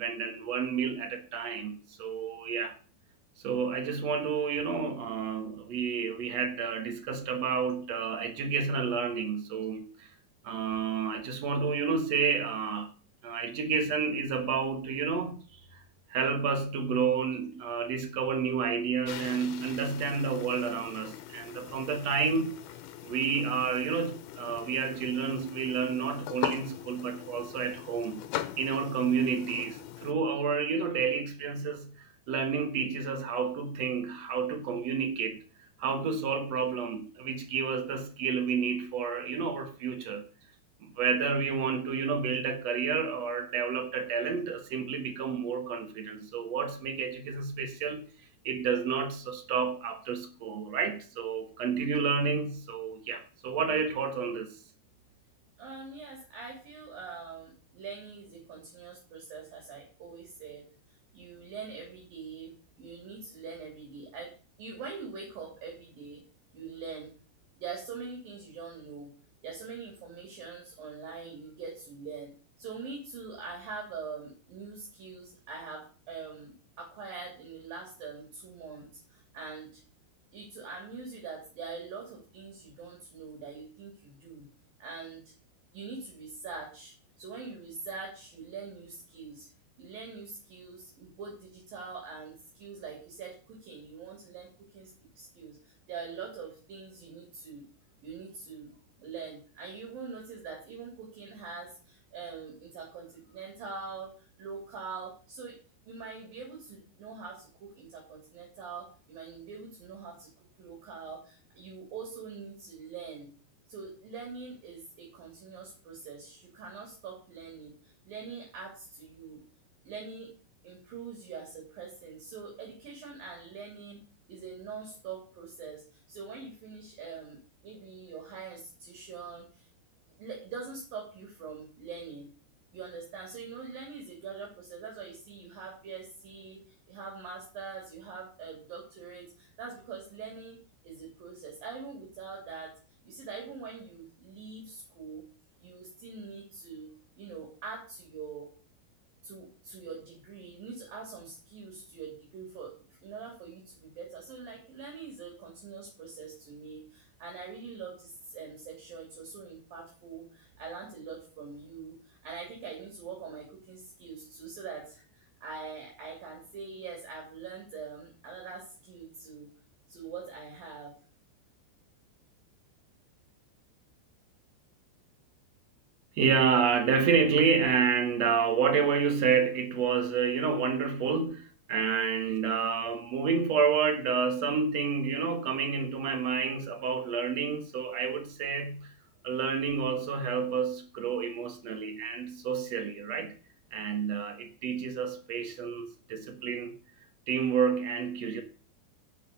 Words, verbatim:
spend and one meal at a time. So yeah, so I just want to, you know, uh, we we had uh, discussed about uh, educational learning. So uh, I just want to, you know, say uh, uh, education is about, you know, help us to grow, uh, discover new ideas, and understand the world around us. And the, from the time we are, you know, uh, we are children, we learn not only in school but also at home, in our communities, through our, you know, daily experiences. Learning teaches us how to think, how to communicate, how to solve problem, which give us the skill we need for, you know, our future. Whether we want to, you know, build a career or develop a talent, uh, simply become more confident. So what's make education special, it does not s- stop after school, right? So continue learning. So yeah, so what are your thoughts on this? Um, yes, I feel um, learning is a continuous process, as I always said. You learn every day. You need to learn every day. I, you, when you wake up every day, you learn. There are so many things you don't know. There are so many informations online you get to learn. So me too, I have um, new skills I have um, acquired in the last um, two months, and it will amuse you that there are a lot of things you don't know that you think you do, and you need to research. So when you research, you learn new skills. You learn new skills, both digital and skills like you said, cooking. You want to learn cooking sk- skills. There are a lot of things you need to you need to learn, and you will notice that even cooking has um intercontinental, local. So you might be able to know how to cook intercontinental. You might be able to know how to cook local. You also need to learn. So learning is a continuous process. You cannot stop learning. Learning adds to you. Learning improves you as a person. So education and learning is a non-stop process. So when you finish um maybe your higher institution, le- it doesn't stop you from learning. You understand? So you know, learning is a gradual process. That's why you see you have B S c, you have masters, you have a doctorate. That's because learning is a process. And even without that, you see that even when you leave school, you still need to, you know, add to your to to your degree. You need to add some skills to your degree for in order for you to be better. So like learning is a continuous process to me, and I really love this um, section. It was so impactful. I learned a lot from you, and I think I need to work on my cooking skills too, so that I I can say yes, I've learned um, another skill to to what I have. Yeah, definitely. And uh, whatever you said, it was, uh, you know, wonderful. And uh, moving forward, uh, something, you know, coming into my minds about learning. So I would say learning also help us grow emotionally and socially, right? And uh, it teaches us patience, discipline, teamwork, and curiosity.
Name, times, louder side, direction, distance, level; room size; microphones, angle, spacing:
voice 1, 0.0-2.7 3.4-10.1 10.4-12.9 13.2-15.4 16.1-22.5 23.0-28.2 28.6-31.9 32.3-35.4 35.8-40.2 40.8-48.0 48.4-54.5 176.1-188.9 189.2-193.3 193.7-196.8 197.3-198.4, right 6 dB, 80° right, 1.4 m, -30 dB
sound 1, 19.1-30.1, left 12 dB, 75° left, 2.4 m, -41 dB
voice 2, 55.6-66.2 66.5-67.1 67.6-69.1 69.4-79.8 80.3-84.5 84.8-85.2 85.7-89.5 89.8-97.7 98.0-105.6 105.9-110.3 110.6-113.3 113.7-119.4 119.8-120.3 120.6-124.0 124.3-129.7 130.2-132.3 132.7-140.6 140.8-142.7 143.0-145.2 145.6-146.9 147.2-148.5 149.2-169.5 169.9-170.9, right 5 dB, 55° right, 4.5 m, -44 dB
11.0 x 7.3 x 7.0 m
omnidirectional pair, 5.3 m